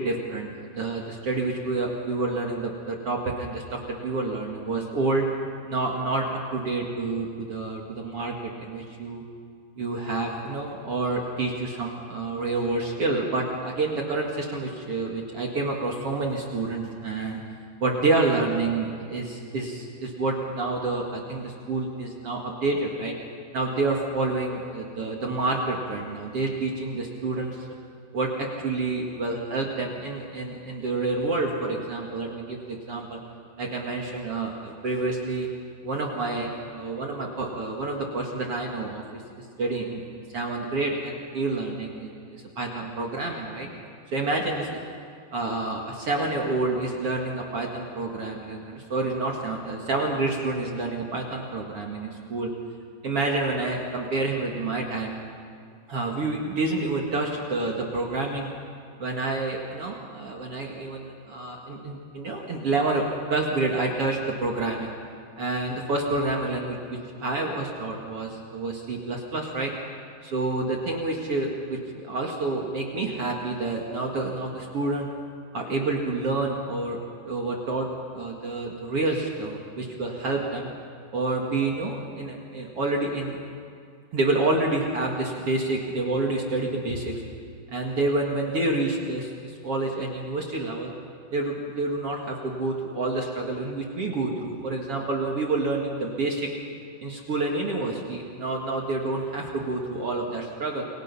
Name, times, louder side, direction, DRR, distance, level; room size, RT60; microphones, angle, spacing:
voice 1, 0.0-5.3 5.7-9.2 9.8-17.4 17.8-23.1 23.5-27.7 28.1-33.2 33.6-35.5 35.8-39.2 39.6-40.0 40.3-43.7 44.1-44.8 45.3-52.5 53.0-55.2 55.9-58.5 59.0-64.9 65.4-69.7 70.2-75.1 75.5-77.0 77.2-77.9 78.1-80.7 81.1-83.4 84.1-87.1 87.7-90.9 91.3-96.5 97.0-100.8, right 2 dB, 45° right, 0 dB, 2.3 m, -28 dB
29.5 x 24.0 x 5.6 m, 2.3 s
omnidirectional pair, 4.8 m